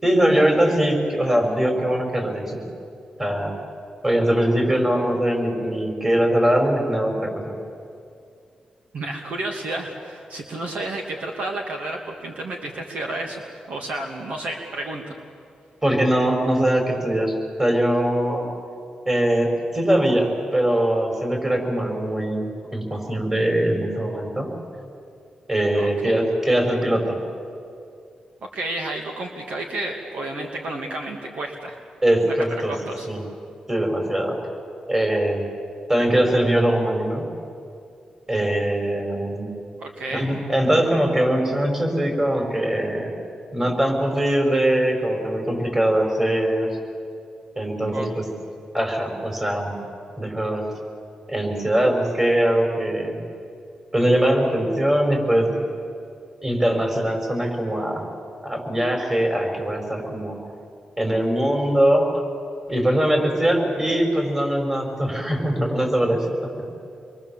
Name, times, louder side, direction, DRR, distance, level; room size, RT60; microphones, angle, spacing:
voice 1, 0.0-2.6 3.2-3.6 4.0-7.3 15.8-18.5 19.1-22.5 22.7-24.5 25.5-27.2 32.0-32.7 33.1-33.2 33.7-34.4 34.9-35.5 35.9-37.3 38.3-39.5 40.1-43.1 43.5-46.7 47.6-48.2 48.7-49.7 50.2-50.6 51.3-53.2 53.9-55.6 56.4-58.0 58.4-60.4 61.0-62.1 62.7-66.3 66.6-66.7, right 1 dB, 20° right, 2 dB, 5.9 m, -21 dB
voice 2, 8.9-15.2 25.7-26.1 28.4-31.8 32.2-32.3 32.7-33.1 39.8-40.4 47.9-48.1, right 2 dB, 75° right, 2 dB, 2.3 m, -31 dB
27.0 x 23.0 x 7.5 m, 2.4 s
cardioid pair, 95°, 2 cm